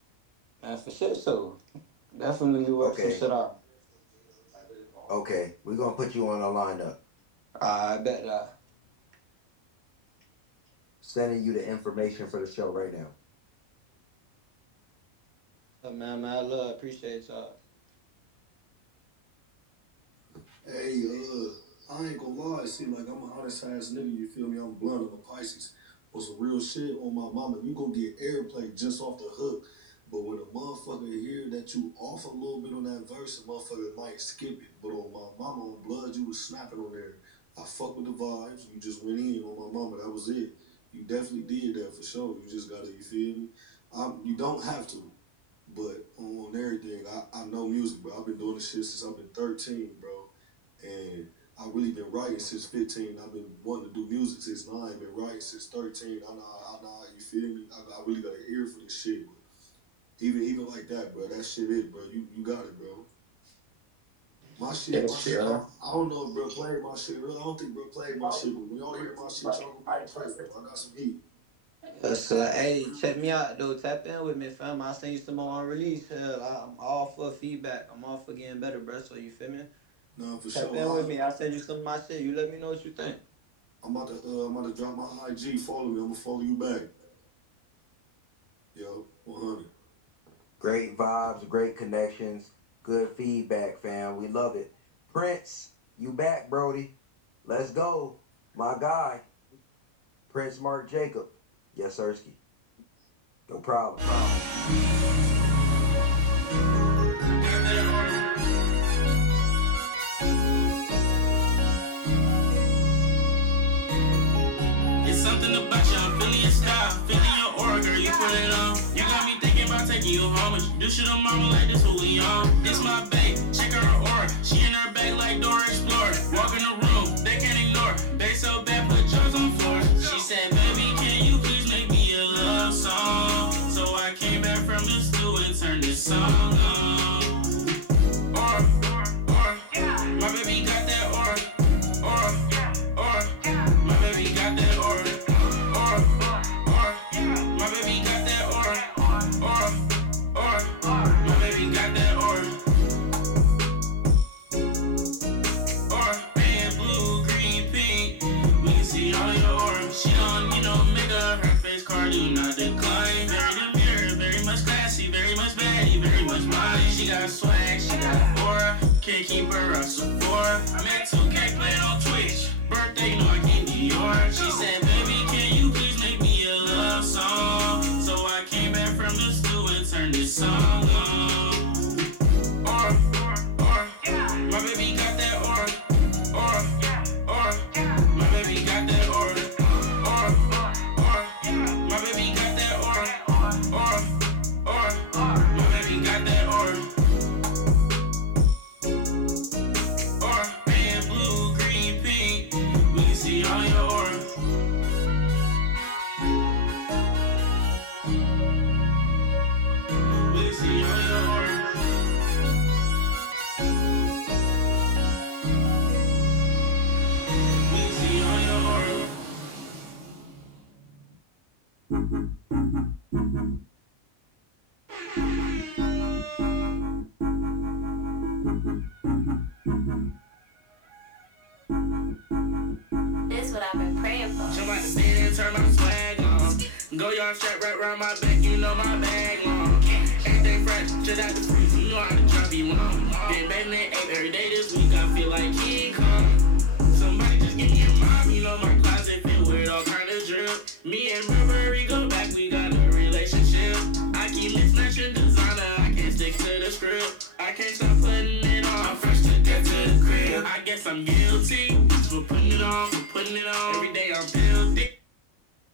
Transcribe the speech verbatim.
Uh, for shit show. Definitely work some Okay, shit out. okay. We're gonna put you on a lineup. I bet that. Sending you the information for the show right now. Uh, man, man, I love, appreciate y'all. Hey, uh, I ain't gonna lie. It seem like I'm an honest ass nigga. You feel me? I'm blunt. I'm a Pisces. On some real shit on my mama. You gonna get airplay just off the hook. But when a motherfucker hear that you off a little bit on that verse, a motherfucker might skip it. But on my mama, on blood, you was snapping on there. I fuck with the vibes. You just went in on my mama. That was it. You definitely did that for sure. You just gotta, you feel me? I'm, you don't have to. But on everything, I, I know music, bro. I've been doing this shit since I've been thirteen, bro. And I've really been writing since fifteen. I've been wanting to do music since nine. Been writing since thirteen. I know, I know, you feel me? I, I really got an ear for this shit. But even even like that, bro, that shit is, bro. You you got it, bro. My shit, my shit. I, I don't know if bro played my shit. Really, I don't think bro played my shit. But when y'all hear my shit, y'all gonna be impressed, bro. I got some heat. Yes, uh, hey, check me out though. Tap in with me, fam. I'll send you some more on release. Hell, I'm all for feedback. I'm all for getting better, bro. So you feel me? No, for Tap sure. Tap in with me. I'll send you some of my shit. You let me know what you think. I'm about to uh, I'm about to drop my I G. Follow me. I'm gonna follow you back. Yo, one hundred. Great vibes, great connections, good feedback, fam. We love it. Prince, you back, Brody. Let's go. My guy, Prince Mark Jacob. Yes, Sirski. No problem. It's something about you. I'm feeling your style, feeling your aura, girl. You put it on. You got me thinking about taking you home. But you do shit on mama like this, what we on. This my babe. Check her aura. She in her bag like Dora Explorer. Walk in the room, they can't ignore. They so bad, put jars on floor. She said, baby, can you please make me a love song? So I came back from the stew and turned this song on. Aura, aura, my baby got that aura. Aura, aura, my baby got that aura. Aura, aura, my baby got that aura. Aura, aura, my baby got that aura. Aura, red, blue, green, pink, we can see all your aura. She don't need no makeup, her face card do not decline. Very demure, very much classy, very much baddie, very much mine. She got swag, she got aura, can't keep her up Sephora. I'm at two K playing on Twitch, birthday, no I can't be yours. She said, baby, can you please make me a love song? So I came back from the stew and turned this song on. Aura, aura, my baby got that aura. Aura, aura, my baby got that aura. Aura, aura, my baby got that aura. Aura, aura, my baby got that aura. Aura, red, blue, green, pink, we can see all your aura. We can see all your aura. We can see all your aura. This is what I've been praying for. Jump out the bed and turn my swag on. Go yard strap right around my back, you know my bag long. Everything fresh, just out the freezer, you know how to drop you on. Been bathing in eight every day this week, I feel like King Kong. Somebody just give me a mop, you know my closet filled with all kind of drip. Me and Burberry go back, we got a relationship. I keep mismatching designer, I can't stick to the script. I can't stop putting it on, I'm fresh to get to the crib. I guess I'm guilty for putting it on, for putting it on. Every day I'm filthy.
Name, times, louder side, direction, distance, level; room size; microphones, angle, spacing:
voice 1, 0.6-1.6 2.1-3.5 4.5-5.1 7.6-8.5 15.8-17.5 64.4-64.6 64.9-65.6 68.2-68.4 68.9-69.1 69.4-70.5 71.8-79.7 80.5-83.2, right 6 dB, 85° right, 1.1 m, -31 dB
voice 2, 2.8-3.2 5.1-6.9 11.0-13.1 90.6-92.5 92.8-94.6 95.1-95.6 96.0-96.9 97.4-98.1 98.6-99.2 100.3-101.2 101.8-102.2 103.5-104.0, left 4 dB, 85° left, 0.4 m, -29 dB
voice 3, 20.5-45.1 45.7-50.3 50.8-51.3 51.6-59.7 60.2-63.0 63.4-63.5 64.5-71.3 72.8-73.0 80.2-81.1 83.8-87.1 88.7-89.7, right 6 dB, 40° right, 1.1 m, -35 dB
voice 4, 104.0-220.6 221.9-223.5 224.9-230.1 230.9-264.8, left 1 dB, 65° right, 1.0 m, -23 dB
sound 1, 238.6-247.1, left 1 dB, 15° left, 0.3 m, -40 dB
3.0 x 2.2 x 2.3 m
omnidirectional pair, 1.5 m